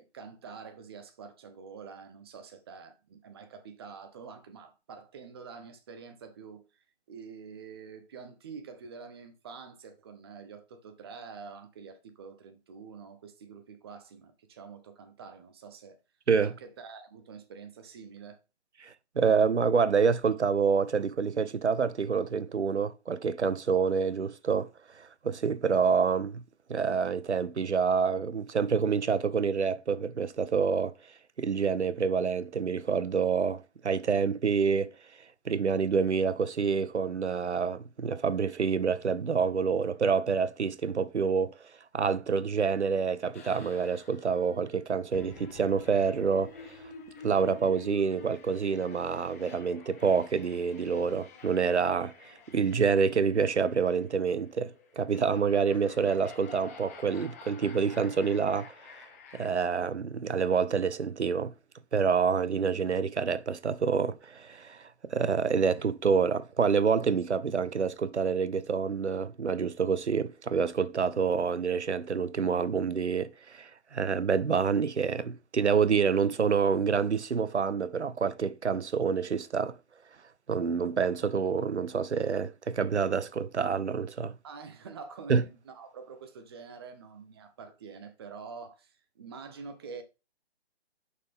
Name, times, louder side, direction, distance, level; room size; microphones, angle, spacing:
voice 1, 0.0-6.6 7.1-16.0 16.4-18.4 84.4-90.0, right 5 dB, 25° right, 0.7 m, -46 dB
voice 2, 18.8-24.7 24.9-26.4 26.7-30.9 31.4-34.9 35.4-46.7 47.2-58.7 59.3-61.5 61.9-79.8 80.5-84.3 85.3-85.4, right 6 dB, 85° right, 0.6 m, -27 dB
sound 1, 43.3-59.5, left 4 dB, 15° left, 0.6 m, -50 dB
6.5 x 5.6 x 3.5 m
figure-of-eight pair, 145°, 33 cm